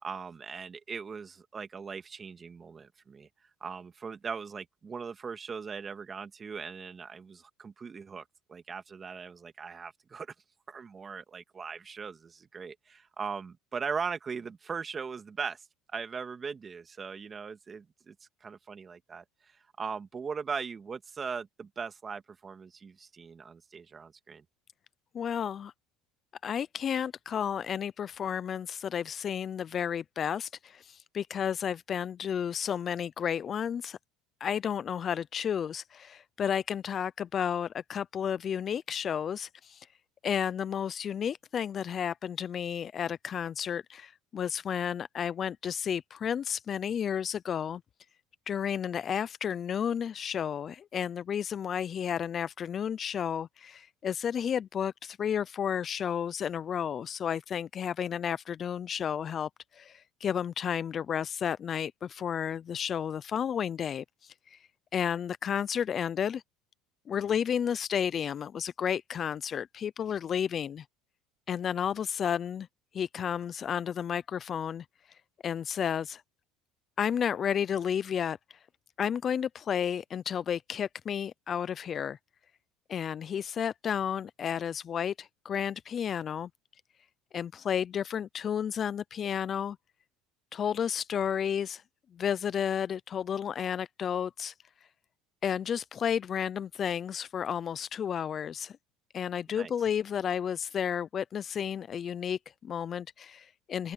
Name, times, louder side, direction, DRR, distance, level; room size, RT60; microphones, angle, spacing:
voice 1, 0.0-3.3 3.6-10.3 10.7-18.1 18.4-24.4 99.5-99.7, right 5 dB, 30° right, 2.3 m, -39 dB
voice 2, 25.1-25.7 26.4-34.0 34.4-39.9 40.2-47.8 48.5-64.6 64.9-66.4 67.1-70.8 71.5-72.7 72.9-74.8 75.4-76.2 77.0-78.4 79.0-82.2 82.9-86.5 87.3-89.8 90.5-91.8 92.1-94.5 95.4-98.8 99.1-103.9, left 8 dB, 40° left, 0.5 m, -32 dB
open air
supercardioid pair, 100°, 0 cm